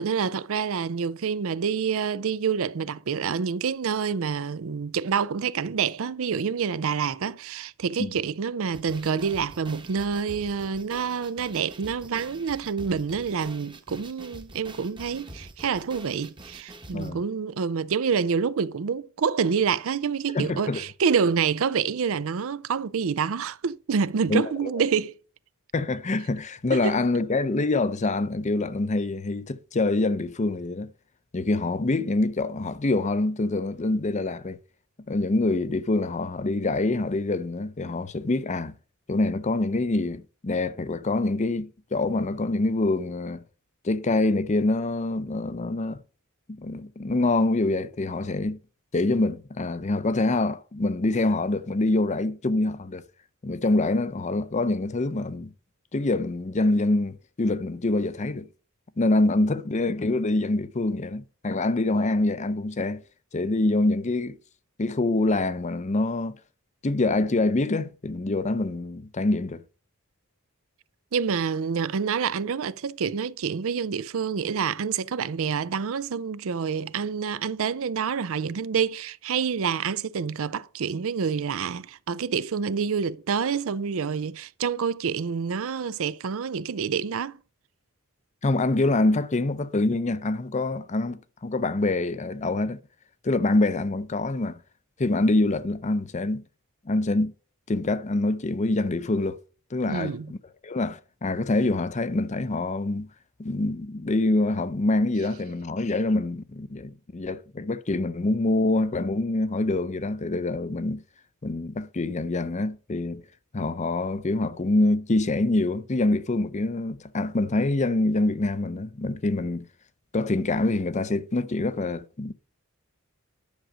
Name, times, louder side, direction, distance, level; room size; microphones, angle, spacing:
voice 1, 0.0-25.1 26.8-27.0 71.1-87.4 99.9-100.3, right 6 dB, 65° right, 0.5 m, -27 dB
sound 1, 8.7-17.1, right 2 dB, 20° right, 1.1 m, -45 dB
voice 2, 20.3-20.8 24.3-24.7 25.7-30.9 31.3-34.6 35.1-38.8 39.1-43.4 43.8-46.0 46.6-48.6 48.9-53.0 53.4-55.5 55.9-58.5 59.0-63.0 63.3-64.4 64.8-66.4 66.8-69.6 88.4-92.8 93.2-94.6 95.0-96.4 96.9-97.3 97.7-99.4 99.7-100.4 100.6-103.1 103.4-111.0 111.4-113.2 113.5-119.7 120.1-122.3, left 2 dB, 35° left, 0.6 m, -25 dB
10.5 x 6.3 x 5.0 m
head